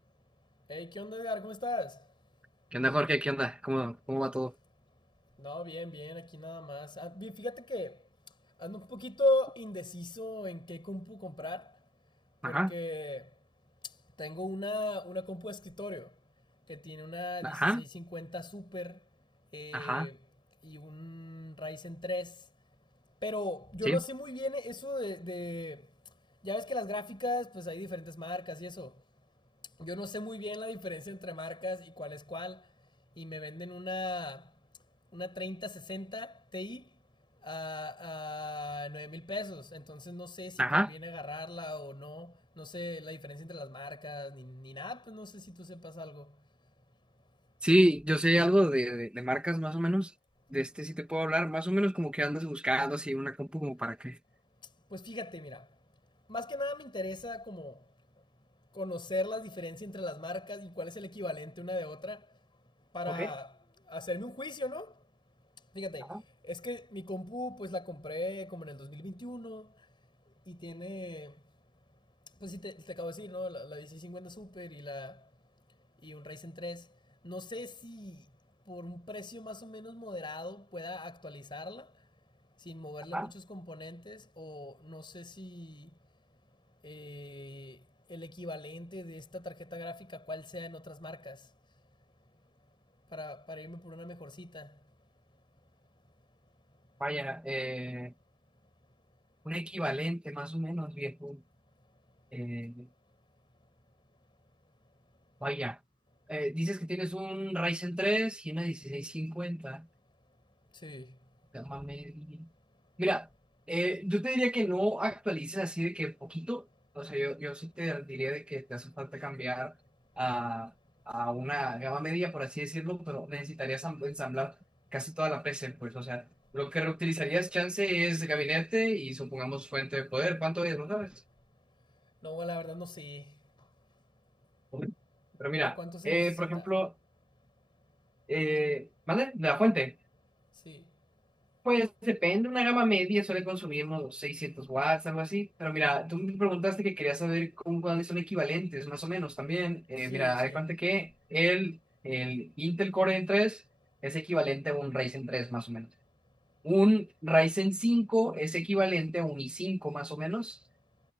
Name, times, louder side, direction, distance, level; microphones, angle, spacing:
voice 1, 0.7-2.0 5.4-8.0 8.6-11.7 12.4-13.3 14.2-16.1 16.7-19.0 19.5-20.2 20.6-22.3 23.2-25.8 26.4-28.9 29.8-32.6 33.2-34.5 35.1-36.9 37.4-46.3 54.9-55.7 56.3-57.8 58.7-62.2 62.9-63.5 63.9-64.9 65.7-66.1 66.4-69.7 70.5-71.4 72.4-75.2 76.0-76.9 77.2-78.2 78.7-81.9 82.7-85.9 86.8-87.8 88.1-91.4 93.1-94.7 110.8-111.1 132.2-133.3 135.5-136.7 140.7-140.8 150.1-150.6, left 1 dB, 20° left, 5.6 m, -39 dB
voice 2, 2.7-4.5 12.4-12.7 17.4-17.8 19.7-20.1 23.9-24.0 40.6-40.9 47.6-50.1 50.5-54.2 63.1-63.3 66.1-66.2 83.1-83.3 97.0-98.1 99.4-101.4 102.3-102.9 105.4-105.8 106.3-109.9 111.5-112.5 113.0-113.3 113.7-116.7 117.0-119.7 120.2-120.7 121.1-124.5 124.9-126.2 126.5-131.1 134.7-134.9 135.4-135.8 136.0-136.9 138.3-139.9 141.6-151.8 152.0-153.6 154.0-155.9 156.6-160.6, equal, 5° right, 1.2 m, -30 dB
head